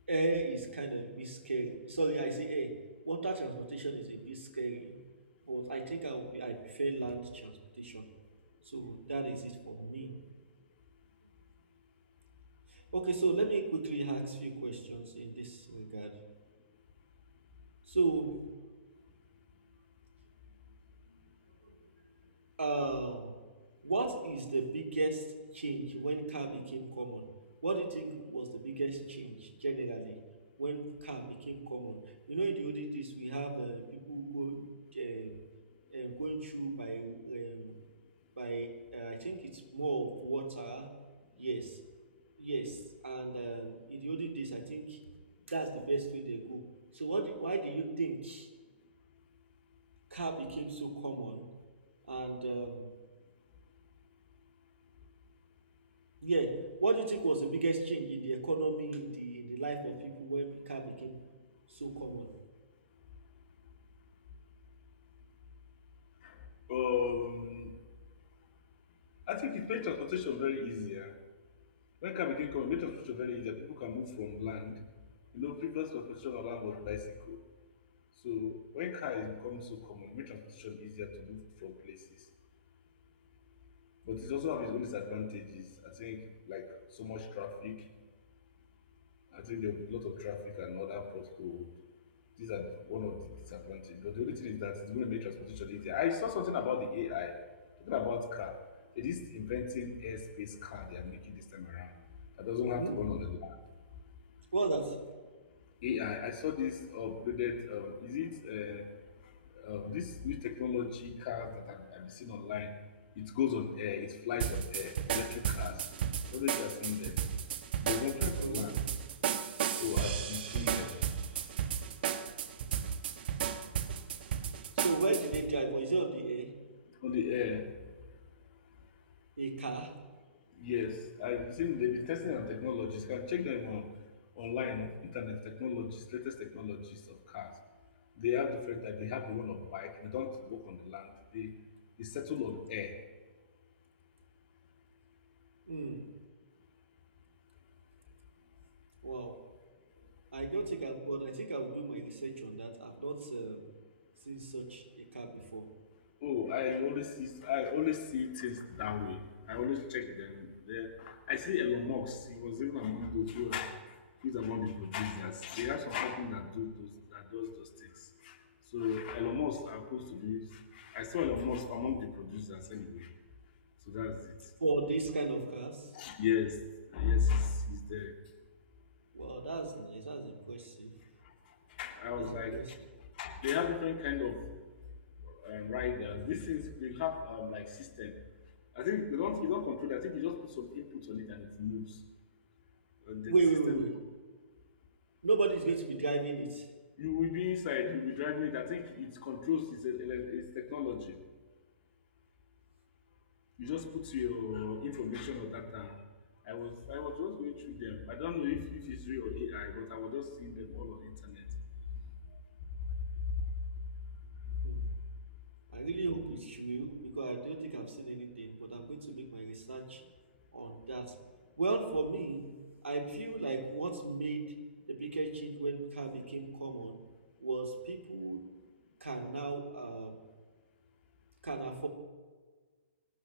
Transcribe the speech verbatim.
Air is kind of a bit scary. Sorry, I say air. Water transportation is a bit scary, but I think I will, I prefer land transportation. So that is it for me. Okay, so let me quickly ask few questions in this regard. So, uh, what is the biggest change when car became common? What do you think was the biggest change generally when car became common? You know, in the olden days, we have uh, people go, uh, uh, going through by um, by uh, I think it's more of water. Yes, yes, and uh, in the olden days, I think that's the best way they go. So, what? do- Why do you think car became so common? And um, yeah, what do you think was the biggest change in the economy, in the, in the life of people when car became so common? Um, I think it made transportation very easier. When car became common, it made transportation very easier. People can move from land. You know, previous transportation allowed was bicycle. So when car is becoming so common, it made transportation easier to move from places. But it also have its own disadvantages. I think like so much traffic. I think there will be a lot of traffic and other potholes. These are one of the disadvantages. But the only thing is that it's going to make transportation easier. I saw something about the A I, talking about car. It is inventing airspace car they are making this time around. That doesn't have to run on the land. What was that? A I, I I saw this upgraded, uh, is it uh, uh, this new technology cars that I've, I've seen online? It goes on air, it flies on air, electric cars. What are you seeing them? They won't fly on land. So I've seen them. So where did they drive? Was it on the air? On the air. A car? Yes, I've seen they've been testing on technologies. You can check them on online, on internet technologies, latest technologies of cars. They have different types. They have the one on bike. They don't work on the land. They they settle on air. Hmm. Wow. I don't think I but I think I'll do my research on that. I've not uh, seen such a car before. Oh, I always see I always see things that way. I always check them. There, I see Elon Musk. He was even among those who are he's among the producers. They have some company that do those that does those things. So Elon Musk are supposed to be. I saw Elon Musk among the producers anyway. So that's it. For this kind of cars? Yes, yes, he's, he's there. Wow, that's nice. That's impressive. I was That's like, impressive. they have different kind of um, riders. This is they have um, like system. I think they don't you don't control it. I think you just put some input on it and it moves. And the Wait, wait, wait, wait. system Nobody's going to be driving it. you will be inside, you'll be driving it. I think it controls its, its technology. You just put your information or data. I was I was just going through them. I don't know if, if it's real or A I, but I was just seeing them all on the internet. I really hope it's true because I don't think I've seen anything, but I'm going to make my research on that. Well, for me, I feel like what made the biggest change when car became common was people can now uh, can afford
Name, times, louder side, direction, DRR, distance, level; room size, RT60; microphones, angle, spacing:
voice 1, 0.1-2.7 3.0-5.0 5.4-8.0 8.7-10.2 12.7-16.2 17.9-18.4 21.7-21.8 22.6-23.3 23.8-25.3 25.5-27.2 27.6-30.2 30.6-32.0 32.3-34.6 34.9-35.4 35.9-37.8 38.4-40.9 41.4-41.8 42.4-45.0 45.5-46.6 46.9-48.5 50.1-51.5 52.1-52.9 56.2-61.2 61.7-62.3 102.8-103.0 104.5-105.0 118.4-118.7 124.7-126.5 129.4-129.9 145.7-146.0 149.0-149.4 150.3-153.6 154.2-155.7 174.6-175.9 179.1-180.9 182.1-182.7 193.3-193.9 195.2-196.6 214.6-214.8 215.7-220.0 220.5-221.1 221.6-222.5 222.8-224.5 224.9-227.0 227.4-228.4 229.0-230.2 231.4-231.9, right 3 dB, 85° right, 2 dB, 3.0 m, -35 dB
voice 2, 66.7-67.7 69.3-71.1 72.0-74.7 75.3-77.4 78.2-82.0 84.1-86.7 87.0-87.8 89.3-91.7 92.4-93.2 93.5-97.3 97.8-98.6 99.0-101.9 102.4-103.5 105.8-108.9 109.5-112.7 113.2-115.9 116.3-117.2 117.8-118.8 119.8-121.0 127.0-127.7 130.6-133.9 134.4-137.5 138.2-141.5 142.0-142.9 156.2-163.8 164.2-167.9 168.2-168.4 168.7-173.1 173.9-174.3 175.9-176.6 176.9-178.1 181.8-182.6 183.2-184.5 185.2-188.1 188.8-191.8 193.1-193.4 193.7-193.8 197.0-201.2 203.6-206.0 206.5-211.4, left 7 dB, 50° left, 4 dB, 2.5 m, -36 dB
sound 1, 114.4-125.5, right 9 dB, 55° right, 1.3 m, -34 dB
25.0 x 18.0 x 3.1 m, 1.4 s
figure-of-eight pair, 115°, 7 cm